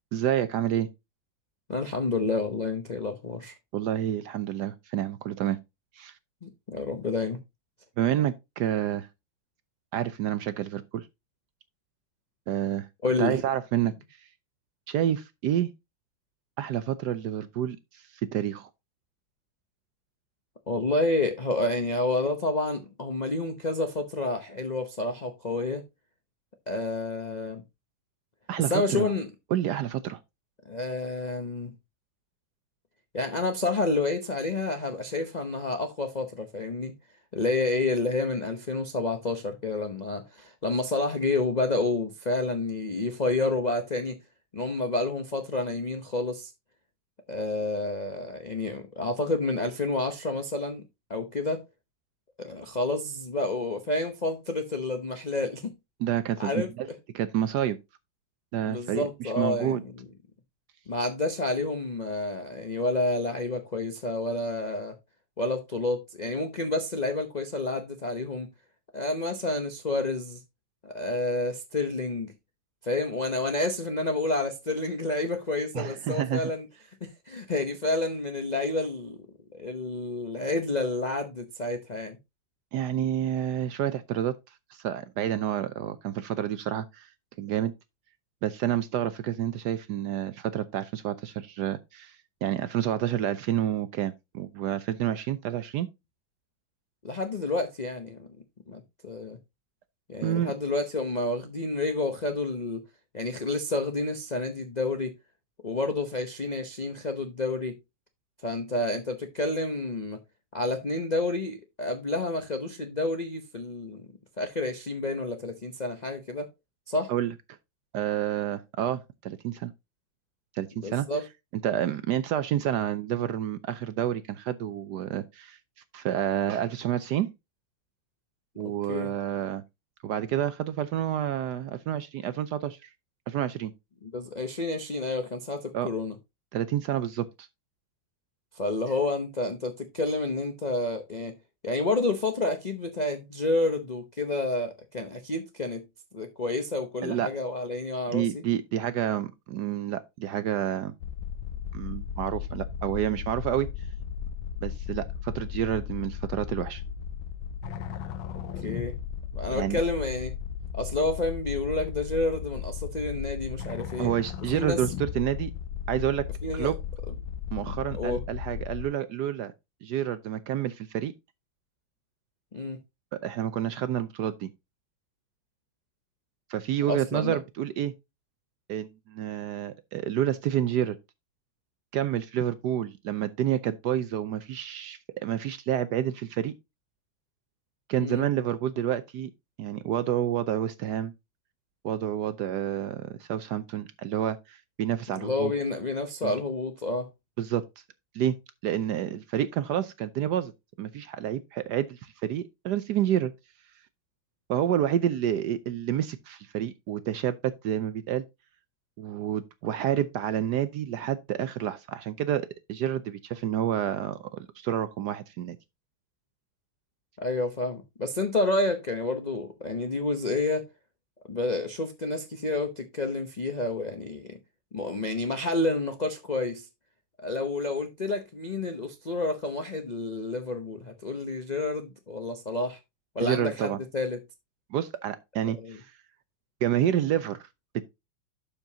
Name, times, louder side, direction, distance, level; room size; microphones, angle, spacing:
voice 1, 0.1-0.9 3.7-5.6 6.0-6.1 8.0-9.1 9.9-11.1 12.5-12.9 13.2-13.9 14.9-15.7 16.6-18.7 28.5-29.1 29.5-30.2 56.0-56.9 57.1-57.8 58.5-59.8 75.7-76.4 82.7-84.3 84.8-87.1 87.4-87.7 88.4-92.2 92.4-95.9 100.2-100.5 117.1-117.3 117.9-119.7 120.5-121.1 121.5-125.6 125.9-127.3 128.6-129.6 130.0-132.9 133.3-133.7 135.7-135.9 136.5-137.5 147.0-147.3 148.1-150.9 151.7-153.7 154.6-156.8 159.5-159.8 164.0-165.5 165.9-166.3 166.5-166.8 167.5-169.5 169.8-171.1 173.1-174.5 176.5-177.9 178.7-181.0 181.9-186.5 187.9-189.3 189.6-191.1 191.8-195.5 196.2-196.3 197.4-197.6 198.1-198.4 198.6-200.5 200.8-203.3 204.5-208.2 209.0-215.6 233.2-233.8 234.7-235.9 236.6-237.5 237.7-237.8, right 11 dB, 70° right, 1.0 m, -29 dB
voice 2, 1.7-3.5 6.4-7.4 13.0-13.4 20.7-25.8 26.7-27.6 28.7-29.3 30.7-31.7 33.1-36.9 37.3-44.2 44.5-46.5 47.3-50.8 51.1-51.6 52.4-55.7 56.4-56.7 58.6-59.9 60.9-65.0 65.4-68.5 68.9-70.4 70.8-72.3 72.8-76.7 77.0-79.3 79.5-82.2 97.0-98.3 98.7-99.4 100.1-102.8 103.1-105.1 105.6-107.8 108.4-110.2 110.5-114.1 114.4-116.5 116.9-117.1 120.8-121.3 128.9-129.1 134.0-136.2 138.5-141.4 141.6-145.8 146.1-148.4 158.6-159.0 159.3-160.3 160.7-164.1 164.5-164.8 166.4-166.7 167.5-168.2 172.5-172.8 176.9-177.4 188.0-188.3 195.1-197.1 217.2-220.7 221.3-224.4 224.7-226.7 227.2-232.8 233.1-234.2 235.5-235.8, left 2 dB, 50° left, 0.5 m, -29 dB
sound 1, 151.0-168.9, left 8 dB, 85° left, 1.5 m, -36 dB
12.0 x 5.2 x 2.8 m
omnidirectional pair, 2.2 m